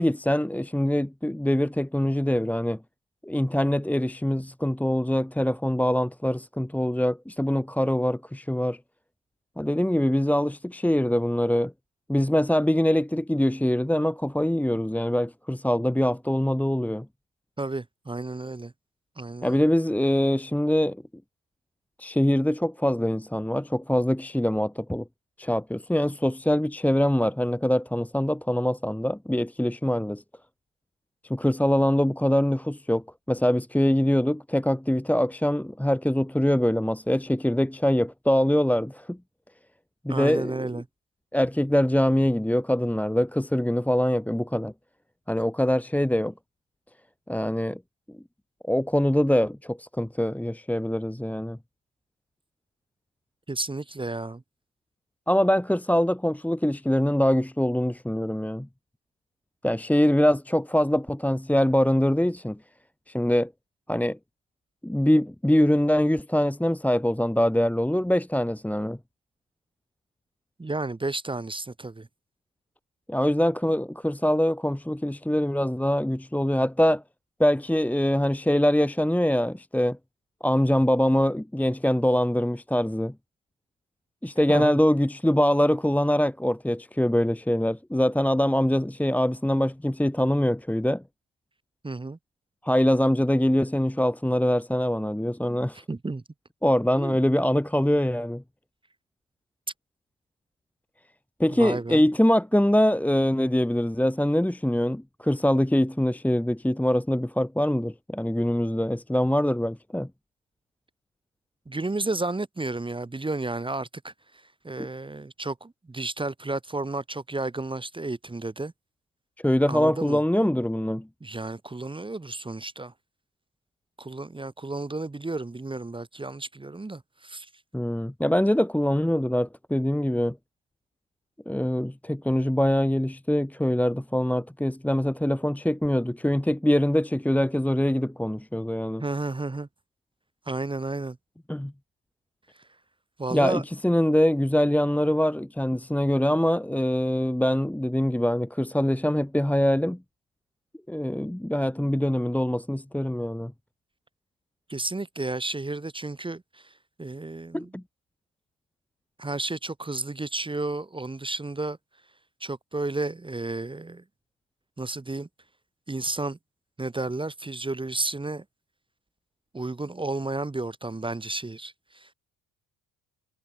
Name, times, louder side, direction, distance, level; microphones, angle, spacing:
voice 1, 0.0-2.8 3.2-8.8 9.6-11.7 12.1-17.1 19.4-21.0 22.0-25.0 25.4-30.2 31.3-39.2 40.0-40.8 41.3-44.7 45.3-46.3 47.3-47.8 48.7-51.6 55.3-58.7 59.6-62.6 63.1-63.5 63.9-64.2 64.8-69.0 73.1-77.0 77.4-80.0 80.4-83.1 84.2-91.0 92.6-95.8 96.6-98.4 101.4-110.1 119.4-121.1 127.7-130.4 131.5-139.0 141.5-141.7 143.3-150.0 150.9-153.5 157.5-157.8, left 1 dB, 5° left, 2.2 m, -24 dB
voice 2, 17.6-18.7 19.2-19.6 40.1-40.8 53.5-54.4 70.6-72.1 84.5-84.8 91.8-92.2 95.7-96.2 97.0-97.2 101.5-102.0 111.7-118.7 119.7-120.2 121.2-122.9 124.0-127.5 139.0-139.7 140.5-141.2 143.2-143.6 154.7-156.7 157.0-157.7 159.2-161.8 162.4-164.0 164.8-165.3 165.9-166.4 166.8-168.4 169.5-172.1, right 2 dB, 15° right, 1.1 m, -32 dB
supercardioid pair, 70°, 39 cm